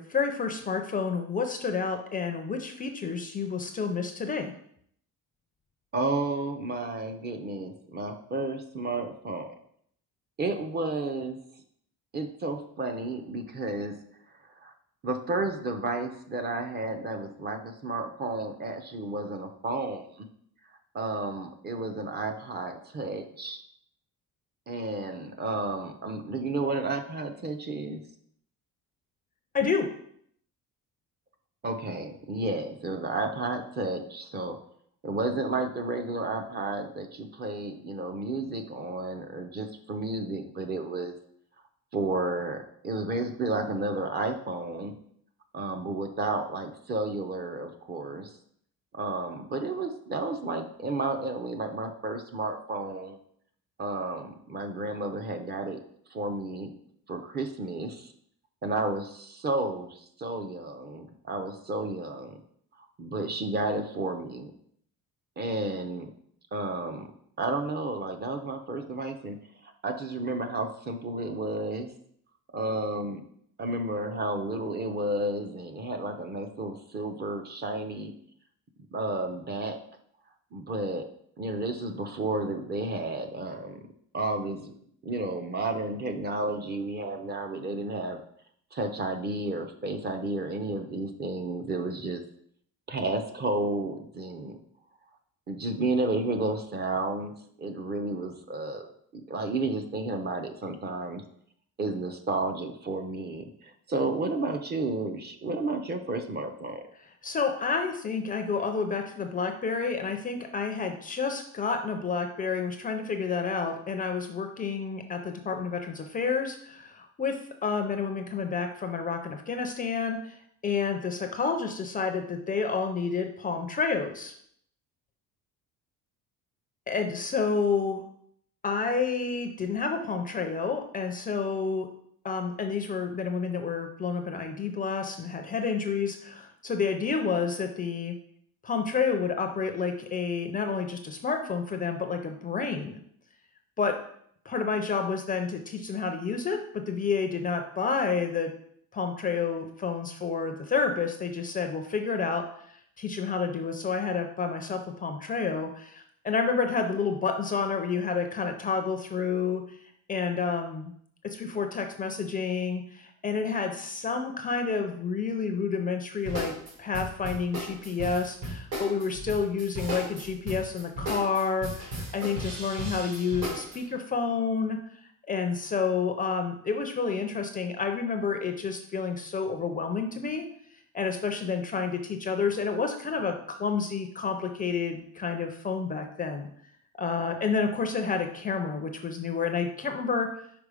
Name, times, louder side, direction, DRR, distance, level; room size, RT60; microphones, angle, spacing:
voice 1, 0.0-4.5 29.5-29.9 107.2-124.3 126.9-128.0 128.6-131.9 132.2-138.2 138.6-143.0 143.8-144.0 144.5-148.5 148.9-159.8 160.1-160.9 161.2-166.5 166.8-174.8 175.3-180.5 180.9-186.5 187.0-190.3, left 5 dB, 25° left, 5 dB, 0.4 m, -29 dB
voice 2, 5.9-9.5 10.4-11.4 12.1-14.0 14.6-14.7 15.0-20.3 20.9-23.6 24.7-28.0 31.6-34.6 35.0-41.1 41.9-44.9 45.5-48.3 48.9-53.2 53.8-55.8 56.1-56.7 57.1-58.1 58.6-62.4 63.0-64.5 65.4-66.1 66.5-67.1 67.4-69.4 69.6-71.9 72.5-73.2 73.6-78.1 78.9-79.8 80.5-81.0 81.4-83.8 84.1-84.7 85.0-88.2 88.7-92.2 92.9-94.6 95.5-97.3 97.6-98.8 99.1-101.2 101.8-106.8, right 2 dB, 30° right, 6 dB, 0.5 m, -32 dB
sound 1, 166.3-173.8, equal, 65° right, 2.6 m, -35 dB
5.1 x 4.9 x 4.8 m, 0.65 s
cardioid pair, 170°, 35 cm